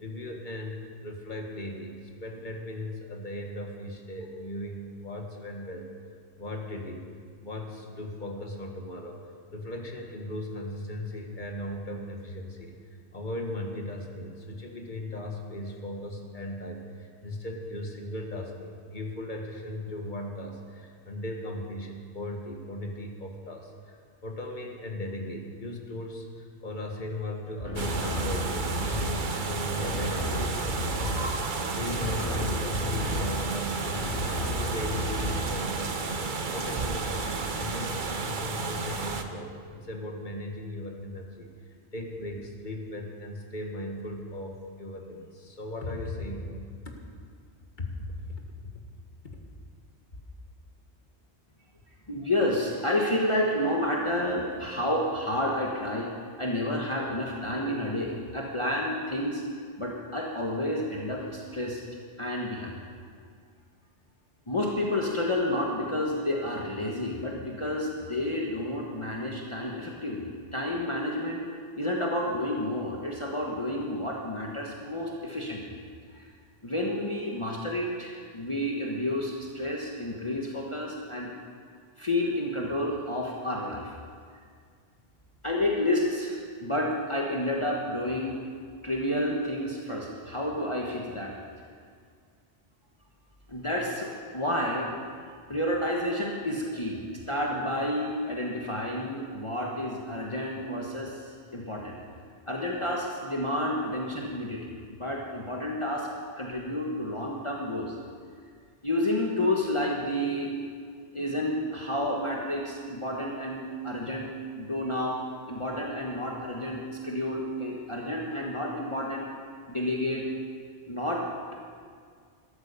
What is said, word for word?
review, and reflect daily. Spend ten minutes at the end of each day reviewing what's went well, what didn't, what's to focus on tomorrow. Reflection improves consistency and long term efficiency. Avoid multitasking. Switching between tasks wastes focus and time. Instead, use single tasking. Give full attention to one task until completion. Quality, quantity of tasks. Automate and delegate. Use tools or assign work to others instead. These methods can speed up tasks and save resources. Automation is not just about control, it's about managing your energy. Take breaks, sleep well, and stay mindful of your needs. So, what are you saying more? Yes, I feel like no matter how hard I try, I never have enough time in a day. I plan things, but I always end up stressed and behind. Most people struggle not because they are lazy, but because they don't manage time effectively. Time management isn't about doing more, it's about doing what matters most efficiently. When we master it, we reduce stress, increase focus, and feel in control of our life. I make lists, but I ended up doing trivial things first. How do I fix that? That's why prioritization is key. Start by identifying what is urgent versus important. Urgent tasks demand attention immediately, but important tasks contribute to long term goals. Using tools like the isn't how matrix important and urgent do now, important and not urgent schedule, urgent and not important delegate, not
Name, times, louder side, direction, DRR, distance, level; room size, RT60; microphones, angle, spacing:
voice 1, 0.0-5.9 6.4-7.0 7.4-9.2 9.5-12.7 13.1-23.7 24.2-31.0 31.7-34.1 34.7-36.2 36.5-41.5 41.9-46.9 47.8-47.9 49.3-49.4, left 1 dB, 45° left, 1 dB, 1.9 m, -37 dB
sound 1, 27.6-29.3 29.7-31.4 31.8-33.5 33.9-35.6, left 1 dB, 80° left, 3.8 m, -32 dB
sound 2, 27.8-39.2, right 4 dB, 50° right, 1.0 m, -32 dB
voice 2, 52.1-56.1 56.4-59.4 59.8-61.8 62.2-62.8 64.5-71.4 71.8-75.6 76.1-76.3 76.6-81.3 82.0-83.9 85.4-88.4 88.8-91.3 93.5-94.9 95.5-102.0 102.5-106.1 106.4-107.9 108.8-110.5 111.1-114.3 114.6-115.2 115.5-119.3 119.7-120.2 120.9-121.2, left 1 dB, 25° left, -2 dB, 1.4 m, -30 dB
13.5 x 13.0 x 6.9 m, 2.1 s
omnidirectional pair, 1.1 m